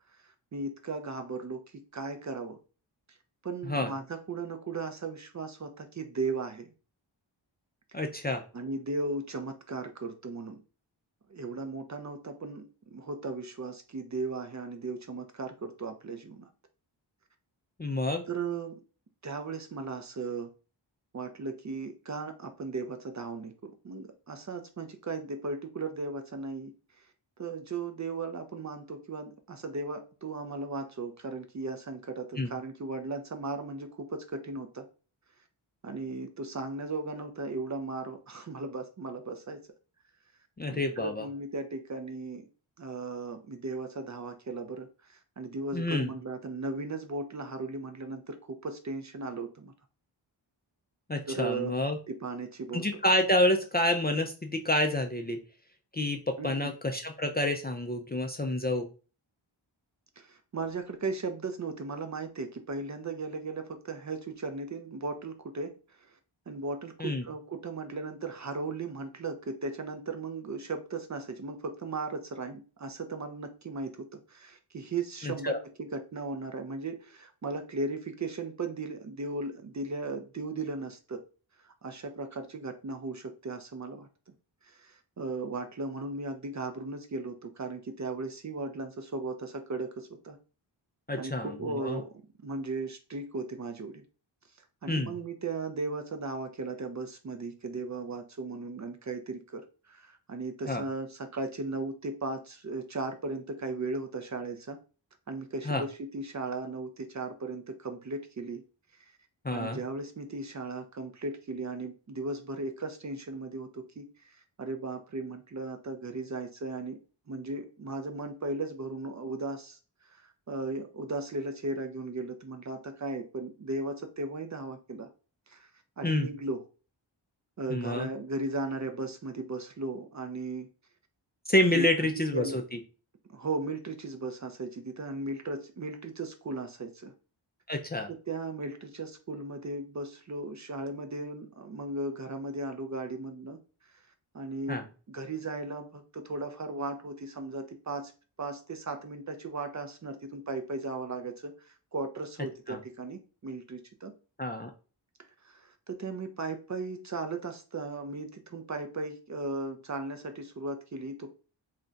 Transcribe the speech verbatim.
मी इतका घाबरलो, की काय करावं? पण हां. माझा कुठं ना कुठं असा विश्वास होता, की देव आहे अच्छा. आणि देव चमत्कार करतो म्हणून. एवढा मोठा नव्हता, पण होता विश्वास, की देव आहे आणि देव चमत्कार करतो आपल्या जीवनात. मग? तर अ, त्यावेळेस मला असं वाटलं, की का आपण देवाचा धाव नाही करू? मग असाच म्हणजे काय दे पर्टिक्युलर देवाचा नाही, तर जो देवाला आपण मानतो किंवा असा देवा तू आम्हाला वाचव, कारण की या संकटातून. हं. कारण की वडिलांचा मार म्हणजे खूपच कठीण होता आणि तो सांगण्याजोगा नव्हता, एवढा मार मला बस मला बसायचा. अरे तर बाबा! मग मी त्या ठिकाणी अ, मी देवाचा धावा केला बरं आणि दिवसभर हं. म्हटलं आता नवीनच बॉटल हरवली म्हटल्यानंतर खूपच टेन्शन आलं होतं मला. तर अच्छा. अ, मग? ती पाण्याची म्हणजे बॉटल. काय त्यावेळेस काय मनस्थिती काय झालेली? की हं, पप्पांना हं. कशाप्रकारे सांगू किंवा समजावू? माझ्याकडे काही शब्दच नव्हते. मला माहिती आहे, की पहिल्यांदा गेल्या-गेल्या फक्त हेच विचारण्यात येईल, "बॉटल कुठे?" आणि बॉटल हं. कुठं कुठं म्हटल्यानंतर हरवली म्हटलं, की त्याच्यानंतर मग शब्दच नसायचे. मग फक्त मारच राहील. असं तर मला नक्की माहीत होतं, की हीच अच्छा. शंभर टक्के घटना होणार आहे. म्हणजे मला क्लेरिफिकेशन पण दिल देऊ दिल्या देऊ दिलं नसतं. अशा प्रकारची घटना होऊ शकते असं मला वाटतं. अ, वाटलं म्हणून मी अगदी घाबरूनच गेलो होतो. कारण की त्यावेळेसही वडिलांचा स्वभाव तसा कडकच होता आणि अच्छा. खूप मग? अ, म्हणजे स्ट्रिक्ट होते माझे वडील. आणि हं. मग मी त्या देवाचा दावा केला त्या बसमध्ये, की "देवा वाचव म्हणून आणि काहीतरी कर." आणि हां. तसं सकाळचे नऊ ते पाच अ, चार पर्यंत काही वेळ होता शाळेचा आणि मी हां. कशीबशी ती शाळा नऊ ते चार पर्यंत कंप्लीट केली. आणि हां. ज्यावेळेस मी ती शाळा कंप्लीट केली आणि दिवसभर एकाच टेन्शनमध्ये होतो, की "अरे बापरे!" म्हटलं, "आता घरी जायचंय." आणि म्हणजे माझं मन पहिलंच भरून उदास अ, उदासलेला चेहरा घेऊन गेलं. तर म्हटलं, "आता काय?" पण देवाचा तेव्हाही धावा केला आणि हं. निघालो. अ, घरा मग? घरी जाणाऱ्या बसमध्ये बसलो आणि सेम ती मिलिटरीचीच बस होती. हो, मिलिटरीचीच बस असायची तिथं आणि मिलिटरीच मिलिटरीचं स्कूल असायचं. अच्छा. तर त्या मिलिटरीच्या स्कूलमध्ये बसलो. शाळेमध्ये अ, मग घरामध्ये आलो गाडीमधनं आणि हां. घरी जायला फक्त थोडाफार वाट होती. समजा ती पाच पाच ते सात मिनिटाची वाट असणार. तिथून पायी-पायी जावं लागायचं. क्वार्टर्स होते त्या अच्छा. ठिकाणी मिलिटरीची तर. हां. तर ते मी पायी-पायी चालत असता मी तिथून पायी-पायी अ, चालण्यासाठी सुरुवात केली. तो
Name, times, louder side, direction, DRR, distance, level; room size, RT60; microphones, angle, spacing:
voice 1, 0.2-2.6 3.4-6.7 8.5-10.6 11.3-16.4 18.3-18.8 19.2-20.5 21.1-26.7 27.4-34.9 35.8-39.6 40.7-42.4 42.8-49.7 51.3-51.7 52.1-52.8 56.4-56.7 60.2-65.7 66.0-66.1 66.5-81.2 81.6-84.1 84.6-90.4 91.2-92.1 92.4-94.0 94.8-104.8 105.3-108.6 109.0-109.1 109.5-117.0 117.3-119.8 120.1-125.1 125.5-125.7 126.0-126.6 127.6-130.7 131.7-131.9 132.1-132.6 133.3-137.1 138.1-143.6 144.3-148.1 148.4-154.1 155.4-161.3, right 3 dB, 40° right, 6 dB, 0.4 m, -36 dB
voice 2, 7.9-8.4 17.8-18.2 32.4-32.5 40.6-41.3 45.7-46.1 51.1-52.0 52.7-55.4 55.9-58.9 67.0-67.2 75.2-75.6 91.1-92.0 94.9-95.1 100.7-100.8 105.7-105.8 109.4-109.8 126.0-126.3 127.7-128.1 131.5-132.6 137.7-138.1 144.7-144.8 152.7-152.8 154.4-154.7, left 1 dB, 20° left, 3 dB, 0.4 m, -28 dB
2.4 x 2.1 x 3.8 m, 0.35 s
wide cardioid pair, 45°, 48 cm